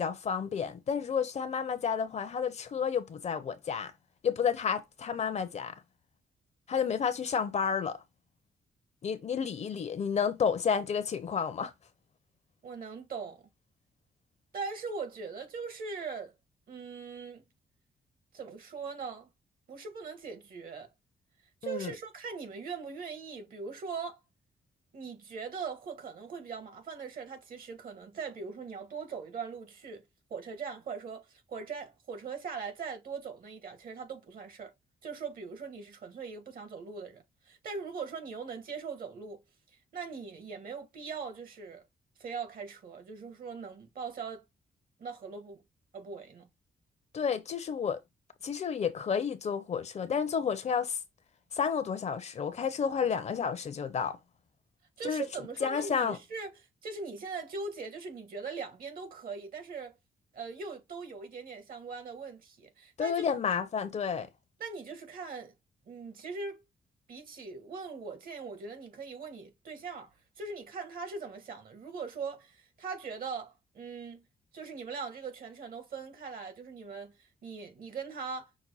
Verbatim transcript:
较方便。但是如果去他妈妈家的话，他的车又不在我家，又不在他他妈妈家，他就没法去上班了。你你理一理，你能懂现在这个情况吗？我能懂，但是我觉得就是，嗯，怎么说呢？不是不能解决，就是说看你们愿不愿意。嗯、比如说，你觉得会可能会比较麻烦的事，它其实可能再比如说你要多走一段路去火车站，或者说火车站火车下来再多走那一点，其实它都不算事儿。就是说，比如说你是纯粹一个不想走路的人。但是如果说你又能接受走路，那你也没有必要就是非要开车，就是说能报销，那何乐不而不为呢？对，就是我其实也可以坐火车，但是坐火车要三个多小时，我开车的话两个小时就到。就是怎么说呢？加上是就是你现在纠结，就是你觉得两边都可以，但是呃又都有一点点相关的问题，都有点麻烦。对，那你就是看，嗯，其实。比起问我建议，我觉得你可以问你对象，就是你看他是怎么想的。如果说他觉得，嗯，就是你们俩这个全权都分开来，就是你们你你跟他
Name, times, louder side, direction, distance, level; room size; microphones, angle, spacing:
voice 1, 0.0-3.9 4.2-5.8 6.7-8.0 9.0-11.7 21.6-21.9 47.1-48.0 48.4-51.0 51.5-54.2 55.0-55.2 55.6-56.2 63.0-64.3, left 6 dB, 45° left, 0.6 m, -31 dB
voice 2, 12.6-13.5 14.5-16.3 16.7-17.4 18.3-19.3 19.7-20.9 21.6-24.2 24.9-30.0 30.3-34.7 35.0-39.4 39.9-41.8 42.2-44.4 45.0-45.6 45.9-46.5 55.0-56.5 56.8-60.0 60.3-63.3 64.6-65.5 65.9-66.6 67.1-74.2 74.5-77.2 77.4-78.5, right 5 dB, 65° right, 1.5 m, -40 dB
6.0 x 2.2 x 4.0 m
cardioid pair, 130°, 16 cm